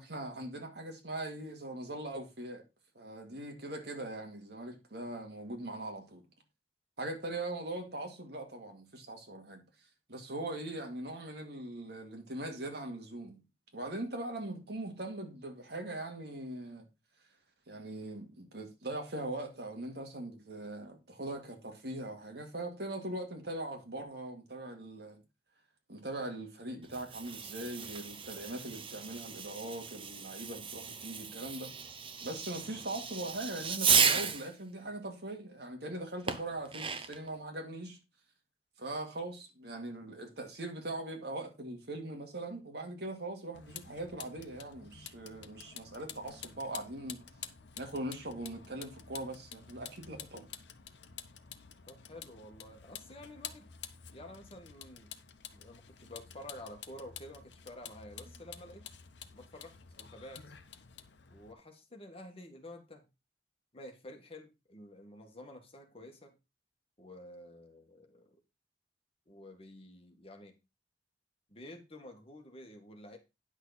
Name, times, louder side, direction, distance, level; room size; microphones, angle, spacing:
voice 1, 0.0-2.6 3.0-6.2 7.0-9.6 10.1-13.4 13.7-16.9 17.7-25.2 25.9-31.7 32.2-38.0 38.8-47.2 47.8-50.5, right 1 dB, 70° right, 2.3 m, -41 dB
Fireworks, 26.8-34.5 36.3-37.3, right 6 dB, 30° right, 0.8 m, -34 dB
Vehicle, 43.5-61.5, left 8 dB, 85° left, 0.8 m, -50 dB
voice 2, 51.9-53.7 54.1-55.1 55.5-58.9 59.3-60.4 61.3-63.0 63.7-66.4 67.0-68.4 69.3-70.6 71.5-73.2, left 1 dB, 35° left, 1.8 m, -50 dB
9.9 x 6.1 x 4.1 m
head